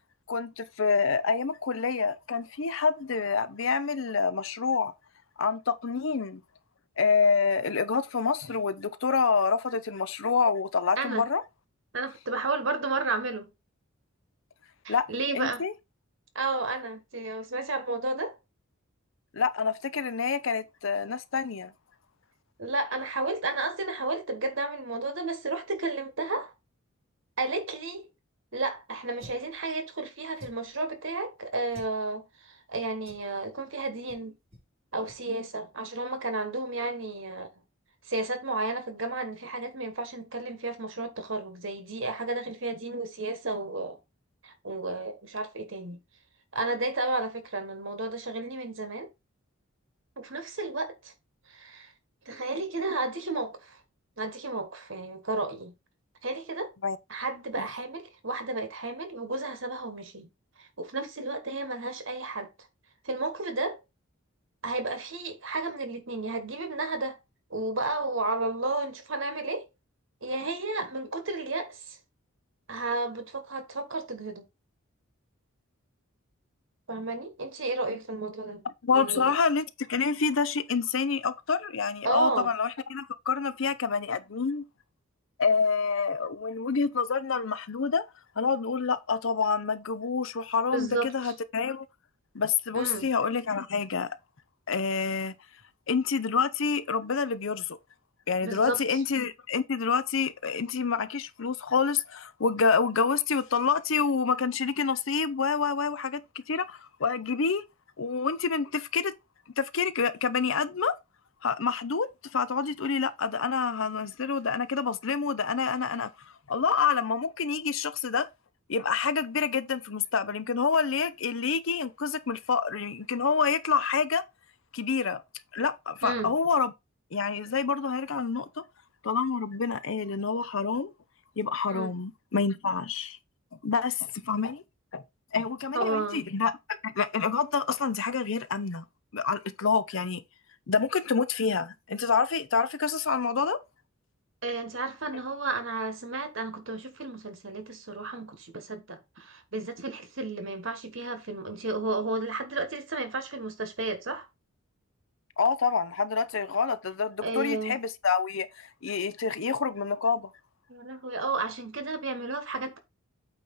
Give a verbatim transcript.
كنت في أيام الكلية كان في حد بيعمل مشروع عن تقنين آه، الإجهاض في مصر، والدكتورة رفضت المشروع وطلعته انا بره. انا كنت بحاول برضو مرة اعمله. لا ليه بقى؟ انتي. اه انا انت ما سمعتي عن الموضوع ده؟ لا، أنا أفتكر إن هي كانت آه، ناس تانية. لا انا حاولت، انا قصدي انا حاولت بجد اعمل الموضوع ده، بس رحت كلمتها قالت لي لا احنا مش عايزين حاجة يدخل فيها في المشروع بتاعك آه يعني آه، يكون فيها دين او سياسة، عشان هما كان عندهم يعني آه، سياسات معينة في الجامعة ان في حاجات ما ينفعش نتكلم فيها في مشروع التخرج، زي دي حاجة داخل فيها دين وسياسة و... ومش عارفة ايه تاني. انا اتضايقت قوي على فكرة ان الموضوع ده شاغلني من زمان. وفي نفس الوقت تخيلي كده، هديكي موقف هديكي موقف يعني كرأيي. تخيلي كده، تمام. حد بقى حامل، واحدة بقت حامل وجوزها سابها ومشي، وفي نفس الوقت هي ملهاش أي حد. في الموقف ده هيبقى في حاجة من الاتنين: يا هتجيبي ابنها ده وبقى وعلى الله نشوف هنعمل ايه، يا هي من كتر اليأس ه- بتفكر هتفكر تجهضه. فاهماني؟ انتي ايه رأيك في الموضوع ده؟ هو بصراحة اللي انت بتتكلمي فيه ده شيء إنساني أكتر، يعني اه طبعا اه. لو احنا كده فكرنا فيها كبني آدمين آه ومن وجهة نظرنا المحدودة هنقعد نقول لأ طبعا ما تجيبوش وحرام ده كده بالظبط. هتتعبوا. بس بصي امم. هقولك على حاجة. آه انت دلوقتي ربنا اللي بيرزق. يعني دلوقتي انت بالظبط. انت دلوقتي انت معكيش فلوس خالص، واتج- واتجوزتي واتطلقتي وما كانش ليكي نصيب و و و وحاجات كتيرة وهتجيبيه، وانت من تفكيرك تفكيرك كبني ادمة ه- محدود، فهتقعدي تقولي لا ده انا هنزله، ده انا كده بظلمه، ده انا انا انا الله اعلم ما ممكن يجي الشخص ده يبقى حاجة كبيرة جدا في المستقبل. يمكن هو اللي يج- اللي يجي ينقذك من الفقر، يمكن هو يطلع حاجة كبيرة. لا امم. فهو رب، يعني زي برضه هيرجع للنقطة، طالما ربنا قال ان هو حرام يبقى امم. حرام ما ينفعش. بس فاهماني؟ آه وكمان يا بنتي طبعا. ده الإجهاض ده اصلا دي حاجة غير آمنة على الإطلاق. يعني ده ممكن تموت فيها. انت تعرفي تعرفي قصص عن الموضوع ده؟ آه، انت عارفة ان هو انا سمعت، انا كنت بشوف في المسلسلات الصراحة ما كنتش بصدق، بالذات في الحتة اللي ما ينفعش فيها في الم... انت هو هو لحد دلوقتي لسه ما ينفعش في المستشفيات صح؟ اه طبعا لحد دلوقتي غلط. ده الدكتور آه. يتحبس او ي... ي... يخرج من النقابة. يا لهوي، اه عشان كده بيعملوها في حاجات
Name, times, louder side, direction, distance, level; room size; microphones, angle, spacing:
voice 1, 0.3-4.9 5.4-6.4 7.0-11.4 14.9-15.1 15.3-15.7 19.3-21.7 56.8-57.0 57.6-57.7 78.8-84.6 85.4-88.0 88.4-91.9 92.3-94.1 94.7-95.3 95.9-97.8 98.3-106.2 106.5-107.6 108.0-109.1 109.6-110.9 111.4-116.1 116.5-118.3 118.7-124.2 124.7-125.2 125.5-126.7 127.1-128.5 129.0-130.9 131.4-133.2 133.6-134.6 134.9-135.0 135.3-136.5 136.8-138.8 139.1-140.2 140.7-143.6 155.4-160.3, left 5 dB, 65° left, 0.7 m, -27 dB
voice 2, 11.9-13.5 14.8-15.6 16.3-18.4 22.6-26.5 27.4-28.1 28.5-34.3 34.9-37.5 38.1-44.0 44.4-46.0 46.5-49.1 50.2-51.1 51.5-51.9 52.2-53.8 54.2-55.7 56.2-56.7 57.1-60.3 60.6-62.5 63.0-63.8 64.6-67.2 67.5-69.6 70.2-72.0 72.7-74.5 76.9-78.6 78.9-79.3 82.0-82.5 90.7-91.3 92.7-93.1 98.4-99.0 126.0-126.3 131.7-131.9 135.7-136.2 144.4-154.3 157.2-157.8 160.7-162.8, right 2 dB, 65° right, 1.6 m, -32 dB
sound 1, 29.2-29.5 30.4-30.8 31.7-32.0 33.1-33.3 34.1-34.3 34.5-34.7 35.0-35.2, equal, 30° right, 3.8 m, -50 dB
8.6 x 3.0 x 5.6 m
head